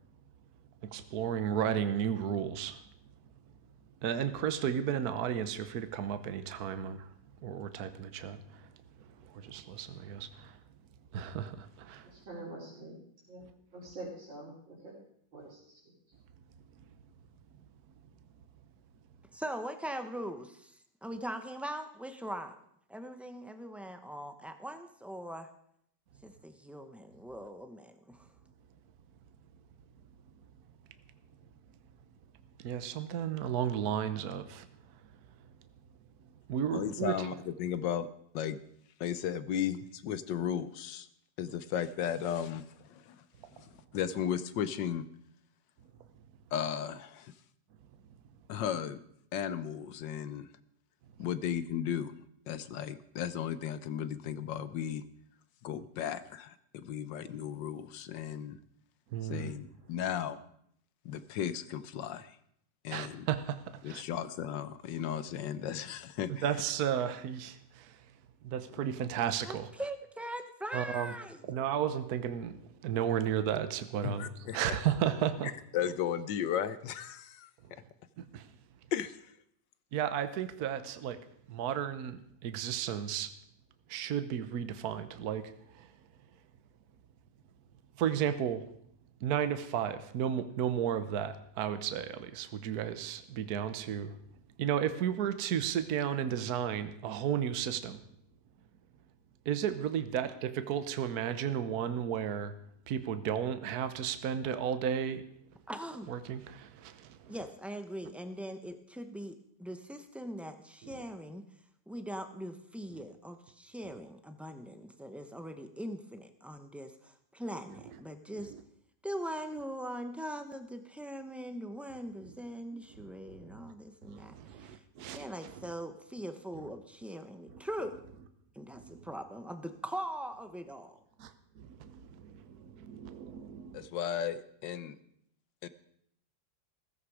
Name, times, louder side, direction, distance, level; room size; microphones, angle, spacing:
voice 1, 0.8-2.8 4.0-7.1 7.4-8.7 9.0-10.6 11.1-12.1 32.6-34.7 36.5-37.3 59.1-59.5 62.9-64.0 66.4-68.0 68.4-69.7 70.7-71.1 71.4-72.6 72.8-75.5 78.2-78.5 79.9-81.2 81.5-83.3 83.9-85.9 88.0-88.7 89.2-94.1 94.6-98.0 99.4-102.5 102.9-105.2 106.1-107.3 110.8-110.9 118.4-118.6 123.4-123.6 124.1-125.6 127.5-127.6 128.7-129.0 131.2-133.9, right 9 dB, 60° right, 1.3 m, -34 dB
voice 2, 12.0-13.0 13.3-14.9 15.3-16.0, right 2 dB, 85° right, 4.5 m, -46 dB
voice 3, 19.3-22.6 22.9-25.5 26.2-28.3 69.4-71.4 105.7-106.2 107.3-111.4 111.9-118.5 119.0-124.8 125.1-128.0 128.5-131.0, right 1 dB, ahead, 0.5 m, -41 dB
voice 4, 36.7-38.1 38.3-38.6 39.0-41.1 41.4-43.2 43.6-45.1 46.5-47.3 48.5-49.0 49.3-50.5 51.2-52.1 52.5-55.0 55.6-58.6 59.3-60.4 61.0-62.4 62.8-63.3 63.8-66.4 74.0-74.8 75.7-77.5 78.9-79.3 133.7-134.9 135.6-135.7, left 9 dB, 75° left, 1.5 m, -35 dB
16.0 x 15.0 x 4.9 m
omnidirectional pair, 2.0 m